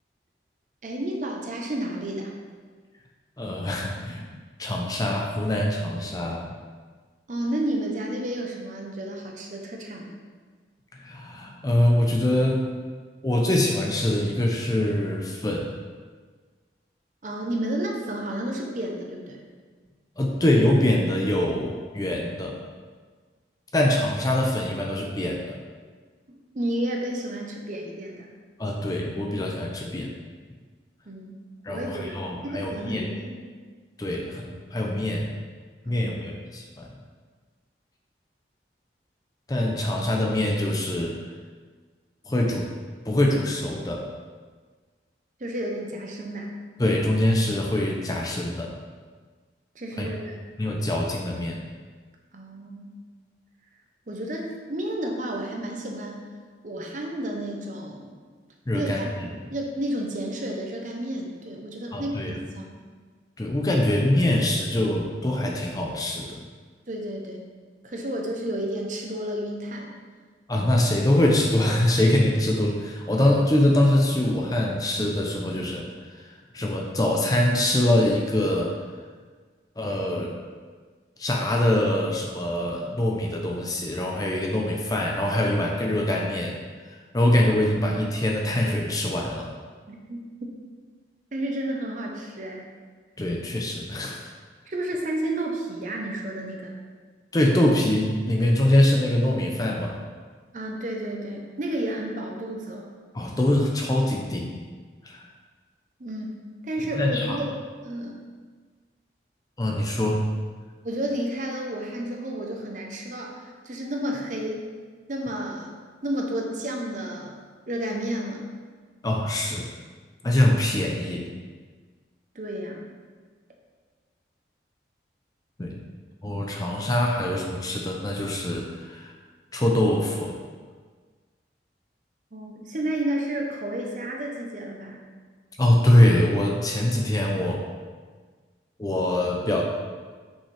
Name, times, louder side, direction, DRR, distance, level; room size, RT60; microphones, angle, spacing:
voice 1, 0.8-2.3 7.3-10.1 17.2-19.4 26.5-28.3 31.1-31.4 31.7-33.4 35.8-36.2 45.4-46.5 49.7-50.4 52.3-53.0 54.1-56.2 56.6-58.1 58.7-62.8 66.9-67.5 67.8-69.9 89.9-90.5 91.3-92.7 94.7-96.8 100.5-102.9 106.0-107.6 107.8-108.2 110.8-114.7 115.1-115.8 116.0-117.4 117.7-118.5 122.3-122.8 132.3-135.0, right 1 dB, 45° right, 1 dB, 0.8 m, -31 dB
voice 2, 3.4-4.3 4.6-6.5 10.9-12.6 13.2-15.7 20.2-22.6 23.7-25.6 28.6-30.1 31.6-33.1 34.0-35.3 35.8-37.0 39.5-41.2 42.3-42.7 43.0-44.1 46.8-48.8 50.0-50.1 50.6-51.6 58.7-59.3 61.9-62.4 63.4-66.4 70.5-75.9 76.2-76.3 76.5-78.8 79.8-80.3 81.2-86.6 86.9-89.5 93.2-94.3 97.3-100.0 103.1-104.6 105.0-105.3 107.0-107.4 109.6-110.2 119.0-119.7 120.2-121.3 125.6-125.8 126.2-129.1 129.5-130.4 135.6-137.6 138.8-139.6, left 1 dB, 20° left, 0 dB, 0.5 m, -24 dB
5.8 x 5.5 x 3.4 m, 1.5 s
head